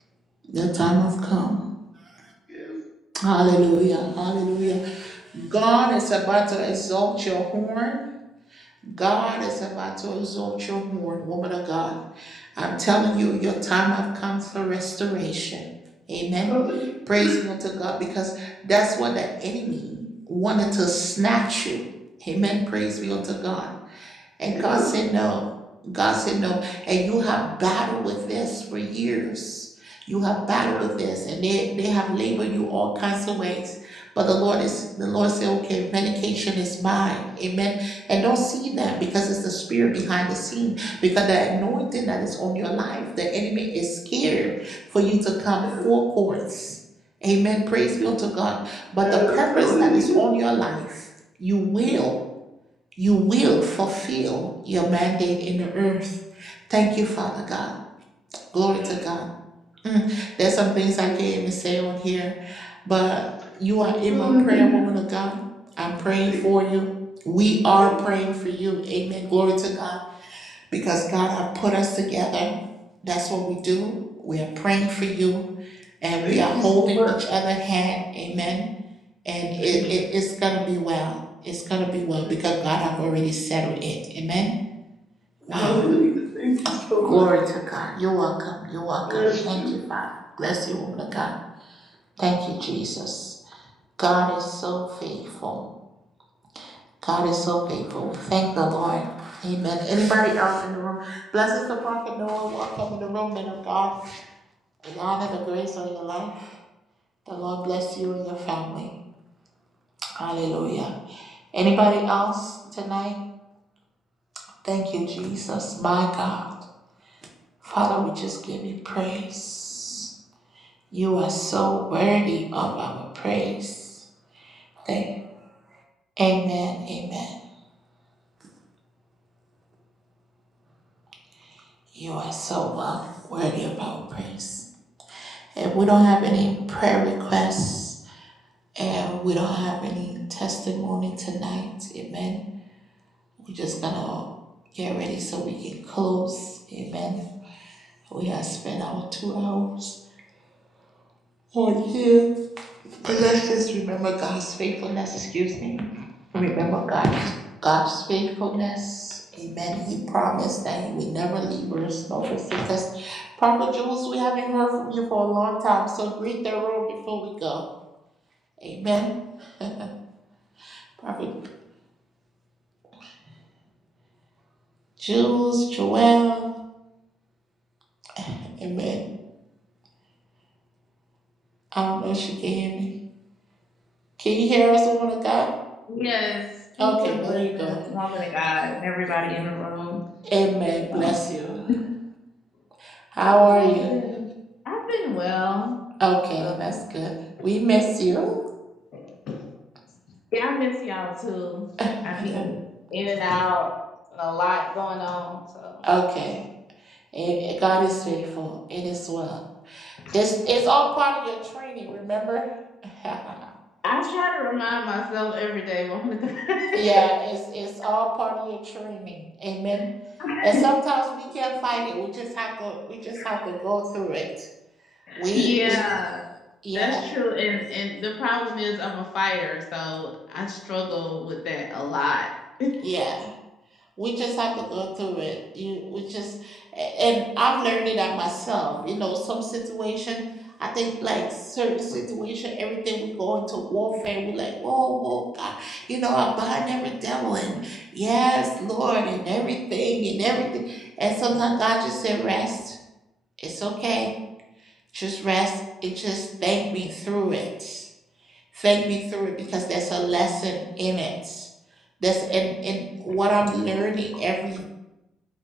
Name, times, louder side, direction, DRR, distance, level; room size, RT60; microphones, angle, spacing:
voice 1, 0.5-1.6 3.1-8.0 8.5-15.6 16.1-16.5 17.1-21.8 22.2-25.5 25.8-46.8 47.2-51.1 51.4-52.1 53.0-57.7 58.5-59.3 59.8-63.3 63.6-65.4 65.8-66.9 67.2-72.6 73.0-78.7 79.2-81.2 81.4-84.5 85.5-85.9 87.0-89.6 89.9-90.1 90.4-91.3 91.6-91.8 92.2-93.6 94.0-95.7 96.5-104.2 104.8-106.6 107.3-108.9 110.1-113.2 114.6-116.5 117.6-120.1 120.9-123.7 124.8-125.1 126.2-127.3 131.9-133.0 133.3-134.6 135.1-138.3 138.7-141.7 141.9-142.4 143.5-144.2 144.7-147.8 148.1-149.9 151.5-152.3 152.6-156.0 156.3-157.3 157.6-167.6 168.6-169.1 169.4-169.9 170.6-171.3 173.0-173.1 175.0-176.5 178.2-179.0 181.7-182.9 184.2-185.5 186.8-187.8 190.2-191.7 192.8-193.9 196.0-197.1 197.4-198.4 201.8-202.0 202.3-202.4 205.8-206.4 206.9-209.4 209.7-212.4 212.8-213.3 216.7-219.9 220.4-224.5 225.2-226.0 226.6-227.0 232.8-233.3 234.0-240.2 240.6-252.8 253.4-254.1 254.9-257.9 258.5-261.5 262.0-264.6, right 2 dB, 40° right, 1 dB, 0.5 m, -24 dB
voice 2, 16.5-16.9 17.1-17.4 24.5-24.9 30.6-30.8 45.6-45.8 49.0-50.2 58.8-59.0 61.0-61.2 64.1-64.8 66.2-66.4 67.8-67.9 76.2-77.2 79.6-80.0 82.2-82.4 85.4-87.2 89.1-89.7, equal, 5° right, -3 dB, 0.8 m, -23 dB
voice 3, 185.9-186.5 186.8-190.0 190.9-191.1 191.7-191.8 193.2-194.3 194.7-195.8 196.4-196.8 198.9-199.5 200.3-201.7 202.0-202.6 202.9-203.7 204.1-205.8 210.0-210.2 213.8-217.0 220.2-220.6 223.1-223.4 225.1-226.2 226.7-232.3 232.6-232.9, left 3 dB, 70° left, 2 dB, 0.4 m, -27 dB
2.4 x 2.2 x 2.7 m, 0.94 s
cardioid pair, 90°, 0 cm